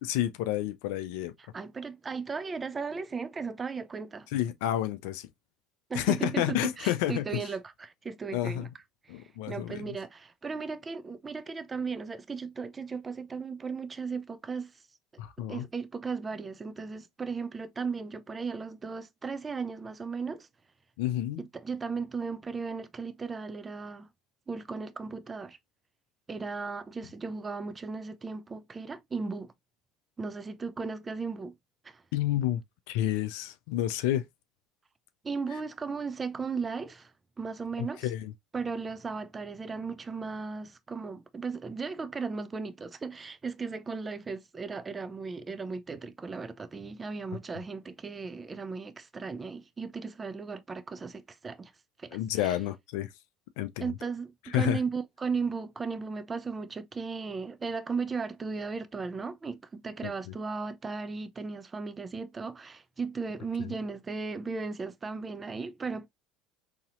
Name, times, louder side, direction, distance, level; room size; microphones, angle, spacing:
voice 1, 0.0-1.3 4.3-5.3 5.9-7.4 8.3-8.7 9.1-10.0 15.2-15.7 21.0-21.5 32.1-32.6 32.9-34.3 37.8-38.3 52.1-53.1 53.6-53.9 54.5-54.8 60.0-60.1 63.6-63.7, left 13 dB, 70° left, 0.5 m, -30 dB
voice 2, 1.4-4.3 5.9-8.7 9.1-14.7 15.5-20.5 21.4-24.1 24.5-25.6 26.3-29.5 30.2-31.5 31.8-32.0 35.2-37.1 37.4-38.1 38.5-51.7 52.0-52.6 53.8-66.1, right 4 dB, 25° right, 0.5 m, -36 dB
4.0 x 2.8 x 2.5 m
hypercardioid pair, 70°, 0 cm